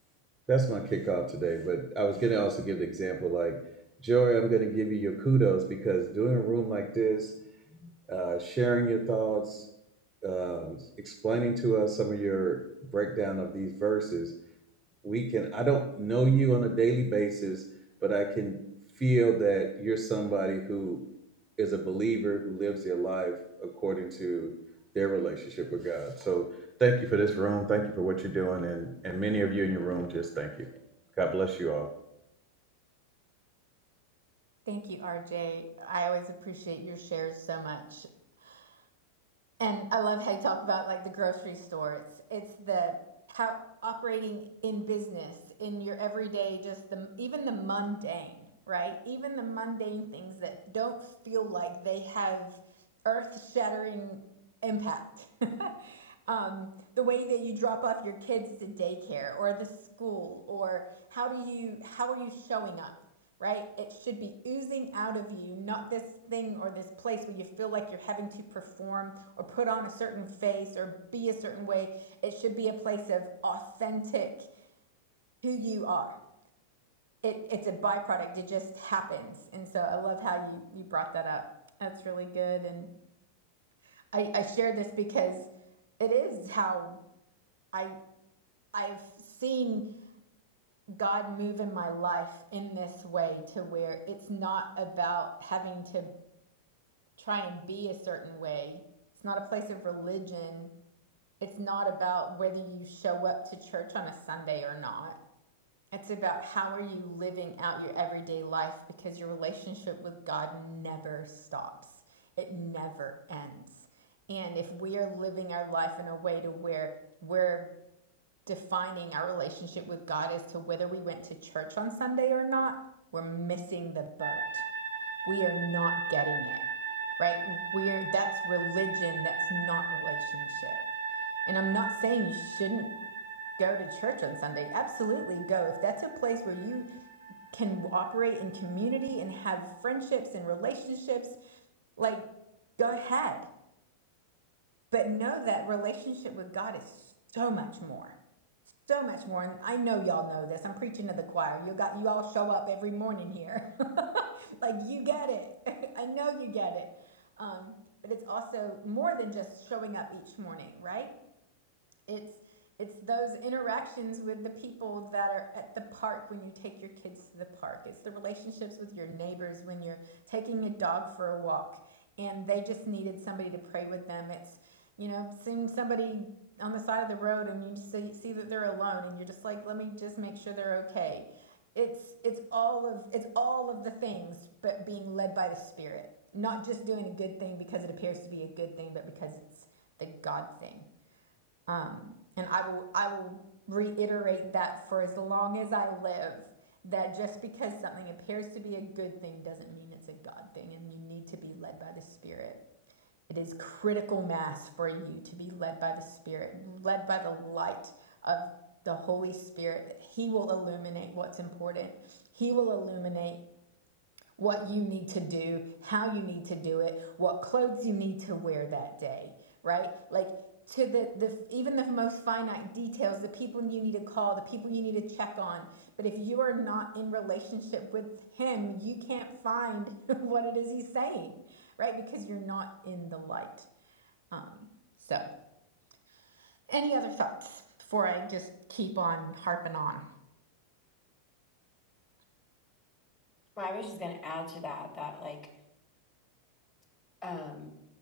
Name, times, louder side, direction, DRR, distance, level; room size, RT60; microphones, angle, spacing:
voice 1, 0.5-3.6 4.0-7.3 7.8-9.7 10.2-12.6 12.9-14.3 15.0-17.6 18.0-18.6 19.0-21.0 21.6-24.5 24.9-26.5 26.8-30.7 31.2-31.9, right 4 dB, 15° right, 6 dB, 0.8 m, -28 dB
voice 2, 34.7-38.1 38.4-38.7 39.6-42.0 42.3-43.0 43.3-52.5 53.0-54.2 54.6-56.7 57.0-59.7 60.0-60.8 61.1-62.9 63.4-74.5 75.4-76.2 77.2-81.4 81.8-82.9 84.1-85.4 86.0-87.0 87.7-88.0 88.7-89.0 89.4-89.9 90.9-96.1 97.2-98.8 99.2-100.7 101.4-105.2 105.9-111.7 112.4-113.6 114.3-116.9 117.2-117.7 118.5-122.8 123.1-124.6 125.2-126.6 127.2-130.8 131.4-132.9 133.6-137.0 137.5-141.6 142.0-142.2 142.8-143.4 144.9-147.0 147.3-148.1 148.9-156.9 157.4-157.8 158.0-161.1 162.1-162.2 162.8-171.7 172.2-174.4 175.0-176.3 176.6-181.2 181.8-182.0 182.2-184.4 184.6-186.1 186.3-189.4 190.0-190.8 191.7-193.4 193.7-196.4 196.8-202.6 203.3-207.8 208.2-208.5 208.9-213.4 214.4-219.3 219.6-220.3 220.7-228.1 228.3-233.5 234.3-234.5 235.1-235.3 236.4-237.6 237.9-240.0, right 5 dB, 65° right, 11 dB, 0.6 m, -33 dB
sound 1, 124.2-140.0, right 5 dB, 80° left, 3.9 m, -36 dB
voice 3, 243.6-245.4 247.2-247.7, left 3 dB, 20° left, 0 dB, 2.2 m, -38 dB
6.8 x 6.5 x 6.4 m, 0.83 s
figure-of-eight pair, 90°, 0 cm